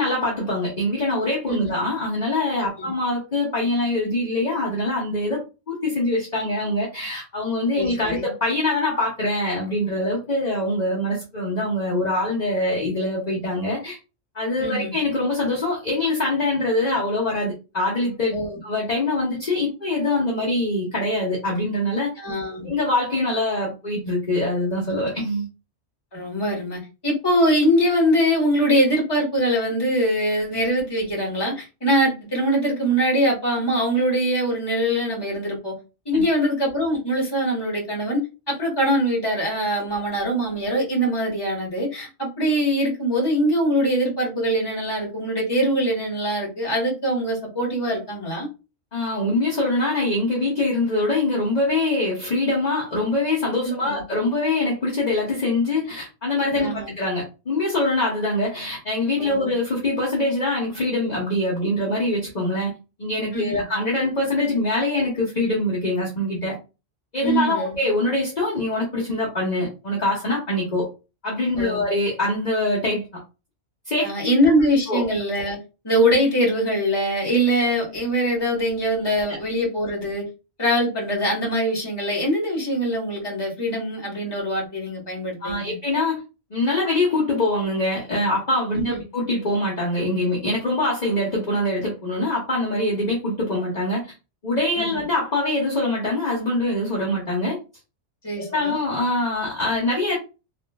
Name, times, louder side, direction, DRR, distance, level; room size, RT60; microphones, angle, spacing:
voice 1, 0.0-14.0 14.3-18.4 18.6-22.1 22.6-25.5 36.1-36.2 48.9-62.7 63.0-66.5 67.1-70.9 71.2-73.0 73.9-74.3 74.9-75.0 85.4-86.2 86.5-94.1 94.4-97.6 98.4-100.2, left 2 dB, 40° left, -5 dB, 0.9 m, -24 dB
voice 2, 7.8-8.2 14.6-14.9 18.3-18.6 22.2-22.7 26.1-35.7 36.0-38.2 38.5-48.5 53.6-54.0 56.5-56.9 59.2-59.5 63.3-63.6 67.2-67.7 71.6-71.8 74.0-75.6 75.8-80.2 80.6-85.8 88.7-89.0 94.8-95.0 98.2-98.7, equal, 20° left, -2 dB, 1.2 m, -23 dB
3.0 x 2.6 x 2.2 m, 0.30 s
omnidirectional pair, 1.2 m